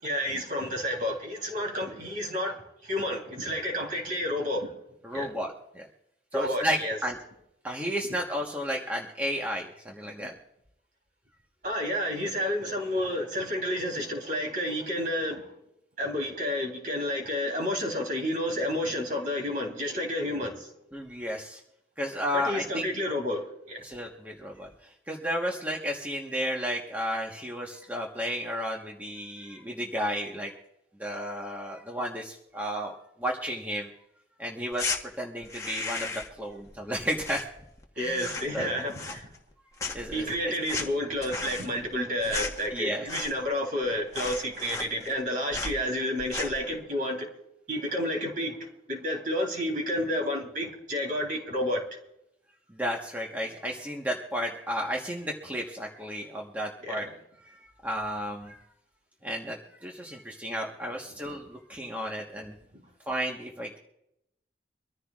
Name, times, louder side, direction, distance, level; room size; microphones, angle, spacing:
voice 1, 0.0-4.7 5.1-5.3 6.3-7.0 11.6-15.5 16.0-20.7 22.3-23.8 37.9-39.3 40.1-47.3 47.7-48.6 48.9-51.8 56.8-57.1 62.7-62.8, equal, 50° right, 3.4 m, -30 dB
voice 2, 5.0-5.9 6.3-7.2 7.6-10.3 20.9-21.6 22.0-22.8 23.8-24.7 25.1-30.5 31.0-33.9 34.4-37.4 38.0-38.7 39.9-40.5 42.7-43.0 52.7-57.0 57.8-58.6 59.2-62.5 63.1-63.8, equal, 10° right, 1.3 m, -33 dB
sound 1, 34.7-35.0 35.4-36.4 36.7-37.8 38.1-38.6 38.9-39.5 39.8-43.6 43.8-43.9 44.1-45.2 45.5-45.8 46.2-46.7, left 4 dB, 15° left, 1.2 m, -35 dB
24.5 x 14.5 x 2.4 m
head